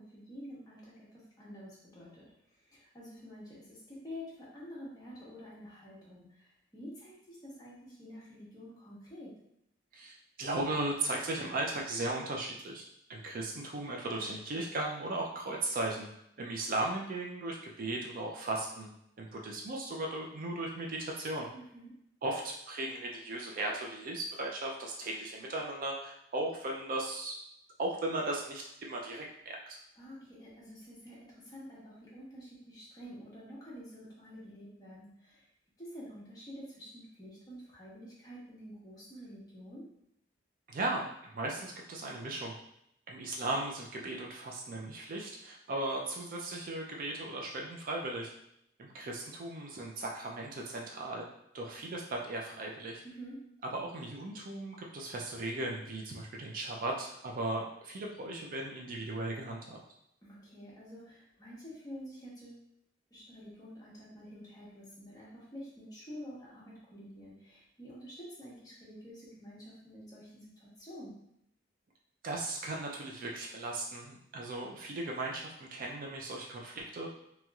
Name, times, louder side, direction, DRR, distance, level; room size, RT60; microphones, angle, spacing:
voice 1, 0.0-2.3 2.7-9.3 21.5-21.9 30.0-35.4 35.8-39.9 53.0-53.4 60.2-62.6 63.1-71.1, equal, 20° left, -7 dB, 1.0 m, -48 dB
voice 2, 9.9-16.1 16.4-18.9 19.2-21.5 22.2-27.3 27.8-29.8 40.7-42.5 43.1-48.3 48.8-51.2 51.5-53.0 53.7-59.8 72.2-77.1, right 2 dB, 45° right, -1 dB, 0.4 m, -37 dB
2.9 x 2.9 x 2.3 m, 0.77 s
head